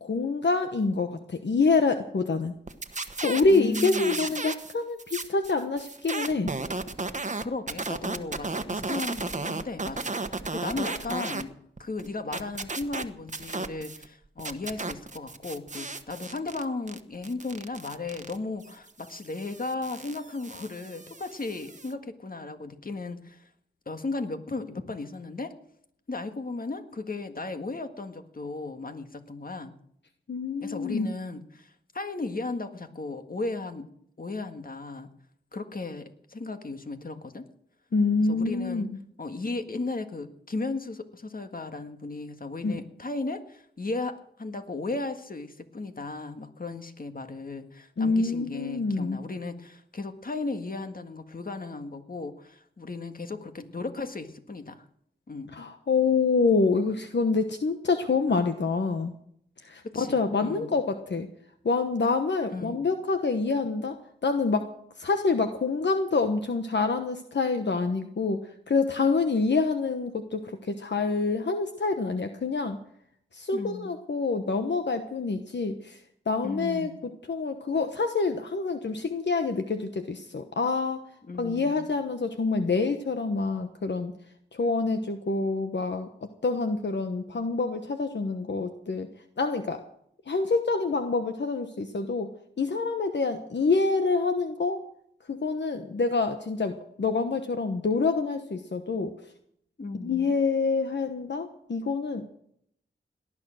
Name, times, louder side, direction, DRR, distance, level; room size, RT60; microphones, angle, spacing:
voice 1, 0.0-2.5 3.2-6.5 30.3-31.1 37.9-39.0 42.6-42.8 48.0-49.2 55.5-59.1 59.6-61.3 61.6-64.7 65.0-72.8 73.3-76.0 76.3-81.0 81.4-84.1 84.5-86.1 86.4-89.1 89.4-89.8 90.3-92.3 92.6-94.8 95.3-99.1 100.0-102.3, left 4 dB, 65° left, 6 dB, 1.1 m, -26 dB
sound 1, 2.7-4.7 5.0-11.4 11.8-14.1 14.4-21.9, right 3 dB, 40° right, 1.2 m, -34 dB
voice 2, 3.5-4.3 7.4-11.5 11.8-23.5 23.9-25.5 26.1-29.7 30.6-33.9 34.2-35.1 35.5-37.5 38.2-38.9 39.2-54.8 55.3-55.5 59.8-60.7 62.5-62.9 73.5-73.9 76.4-77.0 81.3-81.9 99.8-100.4, left 3 dB, 50° left, 7 dB, 1.7 m, -35 dB
18.5 x 11.5 x 6.4 m, 0.71 s
wide cardioid pair, 65°, 19 cm